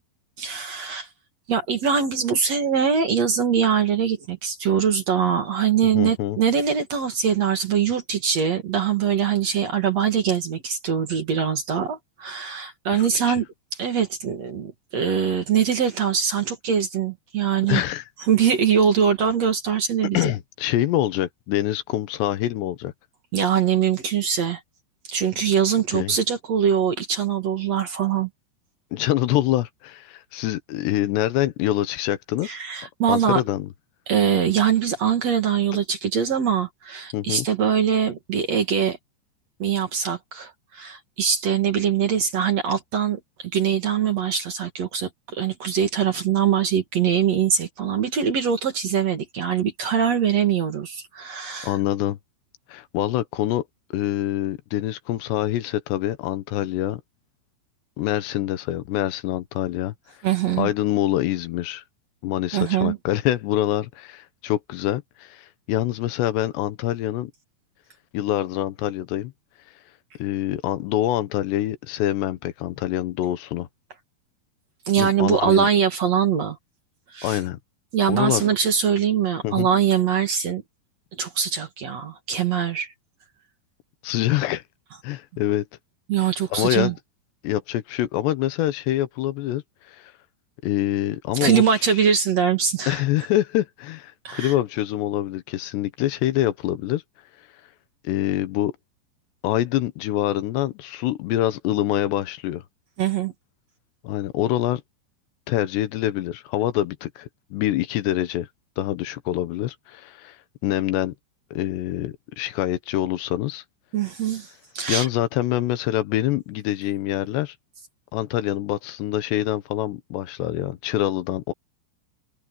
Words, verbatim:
Ya İbrahim biz bu sene yazın bir yerlere gitmek istiyoruz da hani Hı ne, hı. nereleri tavsiye edersin? Böyle yurt içi daha böyle hani şey arabayla gezmek istiyoruz biraz da. Yani Yurt içi. sen evet e, nereleri tavsiye sen çok gezdin yani bir yol yordan göstersene bize. Şey mi olacak? Deniz, kum, sahil mi olacak? Yani mümkünse. Çünkü yazın çok Okey. sıcak oluyor o İç Anadolular falan. Can Anadolular. Siz e, nereden yola çıkacaktınız? Valla Ankara'dan mı? e, yani biz Ankara'dan yola çıkacağız ama Hı hı. işte böyle bir Ege mi yapsak? İşte ne bileyim neresine hani alttan güneyden mi başlasak yoksa hani kuzey tarafından başlayıp güneye mi insek falan. Bir türlü bir rota çizemedik yani bir karar veremiyoruz. Anladım. Valla konu e, deniz, kum, sahilse tabii Antalya, Mersin'de sayalım. Mersin, Antalya, Hı hı, Aydın, Muğla, İzmir, hı Manisa, hı, Çanakkale. Buralar çok güzel. Yalnız mesela ben Antalya'nın yıllardır Antalya'dayım. Ee, An- Doğu Antalya'yı sevmem pek, Antalya'nın doğusunu. Hep yani bu Alanya. Alanya falan mı? Aynen. Ya ben Oralar. sana bir şey söyleyeyim mi? Hı hı. Alanya, Mersin çok sıcak ya. Kemer. Sıcak. Evet. Ya çok Ama ya sıcak. yapacak bir şey yok. Ama mesela şey yapılabilir. Ee, ama o Klima s- açabilirsin der misin? klima bir çözüm olabilir kesinlikle. Şey de yapılabilir. Ee, bu Aydın civarından su biraz ılımaya başlıyor. Hı hı. Hani oralar tercih edilebilir. Hava da bir tık bir iki derece daha düşük olabilir. Nemden eee, şikayetçi olursanız. Hı hı. Yani zaten ben mesela benim gideceğim yerler Antalya'nın batısında şeyden falan başlar yani Çıralı'dan.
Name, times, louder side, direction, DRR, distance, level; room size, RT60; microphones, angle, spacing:
voice 1, 0.4-1.1 1.5-13.5 13.7-17.8 18.3-20.3 23.3-24.6 25.1-28.3 32.4-33.4 34.1-39.0 39.6-51.8 60.2-60.7 62.5-63.0 74.9-76.6 77.1-77.4 77.9-80.6 81.2-82.9 86.1-86.9 91.3-93.0 94.2-94.5 103.0-103.3 113.9-114.5 114.7-115.1, right 7 dB, 50° right, 2.5 m, -22 dB
voice 2, 5.9-6.4 12.9-13.4 17.7-18.0 20.1-22.9 25.9-26.1 28.9-32.6 33.1-33.7 37.1-37.5 51.6-52.2 52.7-53.6 53.9-57.0 58.0-59.9 60.6-61.8 62.2-67.3 68.1-69.3 70.2-73.7 75.0-75.7 77.2-77.6 78.1-78.4 79.4-79.7 84.0-84.6 85.0-85.7 86.5-86.9 87.4-89.6 89.9-90.1 90.6-91.6 92.9-97.0 98.0-98.7 99.4-102.6 104.0-104.8 105.5-108.5 108.8-110.4 110.6-111.1 111.5-113.6 114.9-117.5 118.1-121.5, left 13 dB, 90° left, 3.3 m, -25 dB
open air
omnidirectional pair, 4.8 m